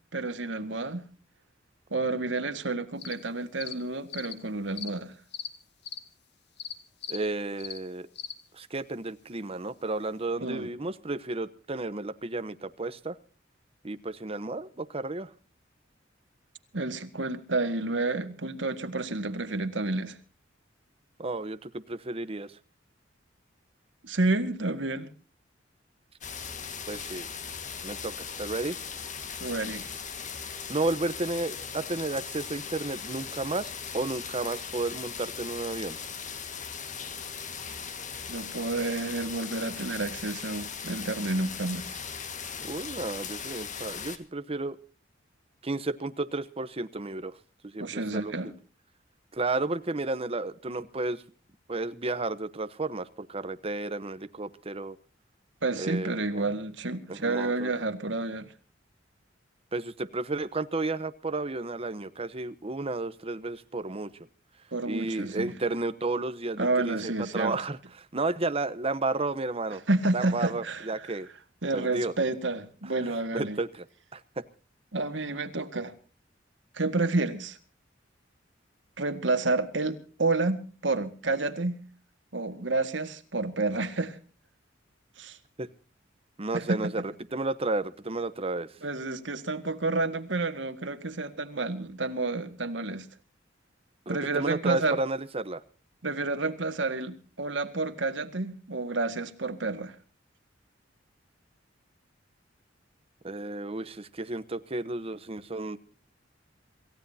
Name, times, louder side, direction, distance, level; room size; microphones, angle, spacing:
voice 1, 0.1-1.1 1.9-5.1 10.4-10.7 16.7-20.2 24.0-25.1 29.4-29.9 38.3-42.0 47.8-48.5 55.6-58.5 64.7-65.5 66.6-67.6 69.9-71.2 71.6-73.6 74.9-75.9 76.7-77.6 79.0-81.8 82.3-84.2 85.2-85.4 86.5-86.9 88.8-93.1 94.1-95.0 96.0-100.0, right 2 dB, 75° right, 1.9 m, -30 dB
sound 1, 3.0-3.1 3.6-3.7 4.1-4.3 4.8-4.9 5.3-5.5 5.8-6.0 6.6-6.7 7.0-7.2 7.6-7.8 8.2-8.3, left 8 dB, 60° left, 1.9 m, -38 dB
voice 2, 7.1-8.1 8.5-13.2 13.8-15.3 21.2-22.6 26.9-27.3 27.8-28.8 30.7-36.0 42.6-44.8 45.6-47.3 47.6-48.3 49.3-51.2 51.7-55.0 55.8-56.5 57.1-57.7 59.7-64.1 64.9-67.0 67.3-69.8 70.1-71.3 71.7-72.1 73.0-73.8 74.1-74.2 85.6-85.7 86.4-88.7 94.1-95.6 103.2-105.8, right 2 dB, 30° right, 1.0 m, -32 dB
sound 2, 26.2-44.2, left 6 dB, 40° left, 1.7 m, -39 dB
27.5 x 15.5 x 2.8 m
head